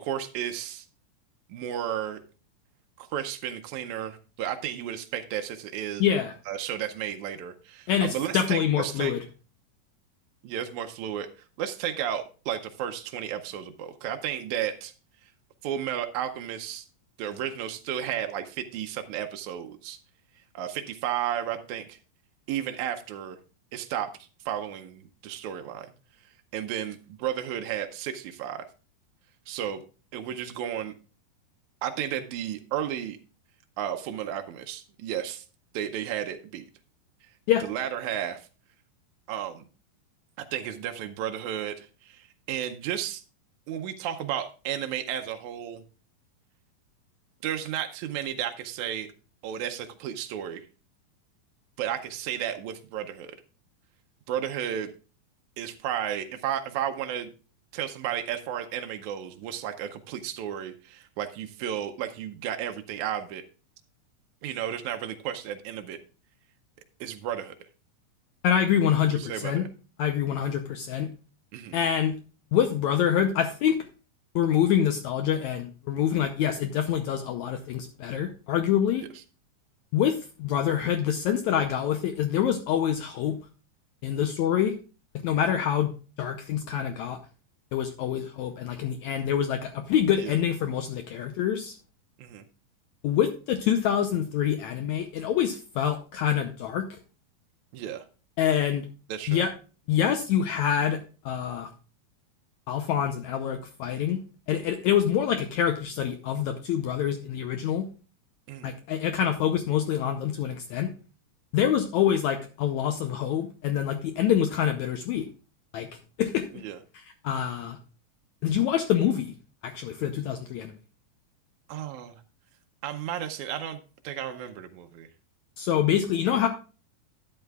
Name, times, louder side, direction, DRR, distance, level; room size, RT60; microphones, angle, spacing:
voice 1, 0.0-0.8 1.5-2.2 3.0-6.0 6.5-9.1 10.4-11.3 11.6-14.9 15.6-16.8 17.2-20.0 20.5-22.0 22.5-23.4 23.7-24.1 24.4-25.9 26.5-28.7 29.5-29.8 30.1-30.9 31.8-33.2 33.8-35.4 35.7-36.6 37.6-38.5 39.3-39.7 40.4-43.2 43.7-45.8 47.4-49.1 49.4-50.6 51.8-53.4 54.3-54.9 55.6-57.3 57.7-63.4 64.4-66.0 67.0-67.6 69.1-69.6 71.5-71.8 90.2-90.3 92.2-92.4 97.7-98.0 99.1-99.4 108.5-108.7 116.5-116.8 121.7-122.2 122.8-123.8 124.0-125.1, right 10 dB, 80° right, 6 dB, 1.7 m, -33 dB
voice 2, 6.0-6.3 7.9-9.2 37.5-37.7 68.4-69.7 70.0-71.1 71.7-72.1 72.5-73.8 74.3-79.1 79.9-83.4 84.0-84.8 85.2-85.9 86.2-87.2 87.7-91.7 93.0-96.9 98.4-98.8 99.3-99.5 99.9-101.7 102.7-104.2 104.5-107.9 108.6-110.9 111.5-115.3 115.7-115.9 116.2-116.5 116.9-117.8 118.4-119.3 119.6-120.7 125.6-126.5, left 9 dB, 80° left, 7 dB, 1.6 m, -26 dB
12.5 x 9.6 x 2.3 m, 0.34 s
omnidirectional pair, 4.1 m